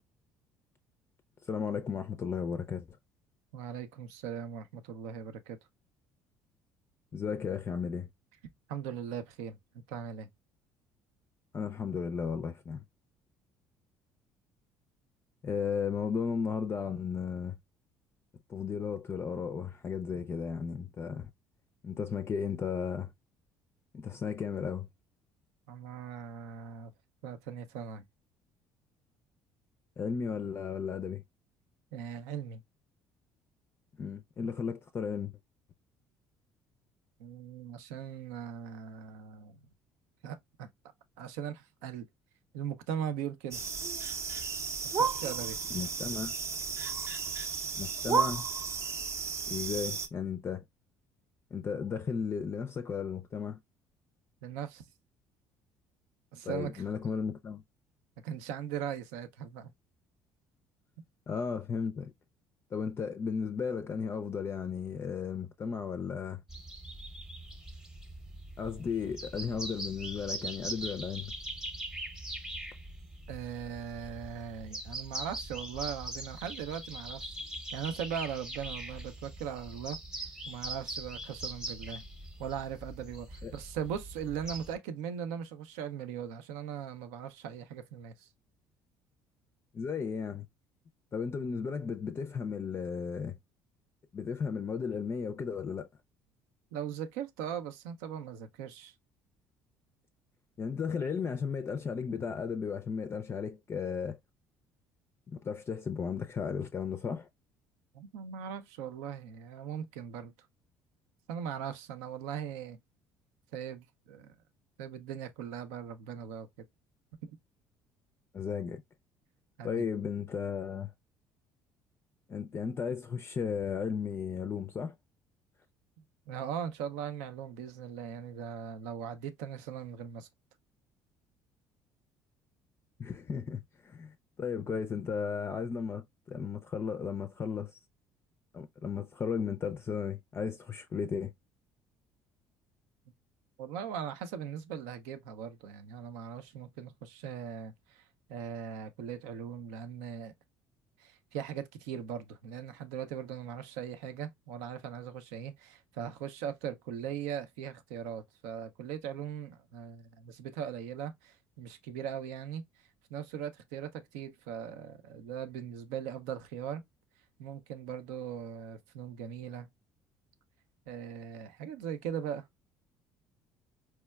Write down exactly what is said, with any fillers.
السلام عليكم ورحمة الله وبركاته. وعليكم السلام ورحمة الله وبركاته. ازيك يا أخي، عامل ايه؟ الحمد لله بخير، انت عامل ايه؟ أنا الحمد لله والله في نعم. آه، موضوعنا النهاردة عن آه، التفضيلات والآراء وحاجات زي كده. يعني انت انت اسمك ايه؟ انت انت في سنة كام الأول؟ انا في تانية ثانوي. علمي ولا ولا أدبي؟ آه، علمي. مم. ايه اللي خلاك تختار علمي؟ مم، عشان آه، عشان الح- ال- المجتمع بيقول كده. اخش ادبي. مجتمع. مجتمع. ازاي يعني؟ انت انت داخل ل- لنفسك ولا للمجتمع؟ للنفس. بس انا ما طيب كان- مالك ومال المجتمع؟ ما كانش عندي رأي ساعتها بقى. اه، فهمتك. طب انت بالنسبة لك انهي افضل؟ يعني آه، المجتمع ولا قصدي انهي افضل بالنسبه لك؟ يعني ادبي ولا علمي؟ آه، انا ما اعرفش والله العظيم، انا لحد دلوقتي ما اعرفش. يعني انا سايبها على ربنا، والله بتوكل على الله. وما اعرفش بقى قسما بالله. ولا عارف ادبي ولا. بس بص، اللي انا متاكد منه ان انا مش هخش علم رياضه عشان انا ما بعرفش اي حاجه في الماس. زي إيه يعني؟ طب انت بالنسبه لك بت- بتفهم ال بتفهم المواد العلميه وكده ولا لا؟ لو ذاكرت اه، بس انا طبعا ما ذاكرش. يعني انت داخل علمي عشان ما يتقالش عليك بتاع ادبي، وعشان ما يتقالش عليك آه، ما بتعرفش تحسب وما عندكش عقل، الكلام ده صح؟ ما اعرفش والله. ممكن برضو. بس انا ما اعرفش انا والله. سايب سايب الدنيا كلها بقى ربنا بقى وكده. مزاجك. حبيبي. طيب انت انت يعني انت عايز تخش آه، علمي علوم صح؟ اه، ان شاء الله علمي علوم باذن الله، يعني ده لو عديت تاني سنه من غير ما اسكت. طيب كويس. انت عايز لما لما تخلص لما تخلص لما تتخرج من تالتة ثانوي عايز تخش كلية ايه؟ والله وعلى حسب النسبه اللي هجيبها برضه، يعني انا ما اعرفش، ممكن اخش آه آه كليه علوم، لان فيها حاجات كتير برضه، لان لحد دلوقتي برضه انا ما اعرفش اي حاجه ولا عارف انا عايز اخش ايه. فهخش اكتر كليه فيها اختيارات، فكليه علوم آه نسبتها قليله، مش كبيره قوي يعني. في نفس الوقت اختياراتها كتير، فده بالنسبه لي افضل خيار. ممكن برضو آه، فنون جميلة. آه، حاجات زي كده بقى.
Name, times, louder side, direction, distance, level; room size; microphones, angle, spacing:
voice 1, 1.4-3.0 7.1-8.1 11.5-12.8 15.4-17.6 18.5-21.3 21.8-23.1 23.9-24.9 30.0-31.2 34.0-35.3 45.7-46.3 47.8-48.5 49.5-50.7 51.5-53.6 56.4-57.6 61.3-62.1 62.7-66.4 68.6-71.3 83.4-83.5 89.7-90.5 91.1-93.4 94.1-95.9 100.6-104.2 105.3-107.3 118.3-118.8 119.6-120.9 122.3-124.9 133.0-137.8 138.5-141.3, left 6 dB, 35° left, 0.4 m, -35 dB
voice 2, 3.5-5.6 8.7-9.6 9.9-10.3 25.7-26.9 27.2-28.0 31.9-32.6 37.2-39.6 40.2-40.7 41.2-42.1 42.5-43.6 45.0-45.6 54.4-54.8 56.3-56.8 58.2-59.7 73.3-77.4 77.7-82.0 82.4-88.3 96.7-98.9 107.9-110.3 111.3-112.8 113.5-114.3 114.8-116.5 119.6-119.8 126.3-130.3 143.6-148.0 148.3-150.3 151.0-162.6 163.1-166.8 167.4-169.7 170.9-172.4, right 8 dB, 85° right, 0.5 m, -39 dB
sound 1, 43.5-50.1, right 6 dB, 40° right, 0.6 m, -33 dB
sound 2, 66.5-84.8, right 1 dB, 5° right, 0.7 m, -42 dB
4.4 x 2.1 x 2.2 m
supercardioid pair, 75°, 8 cm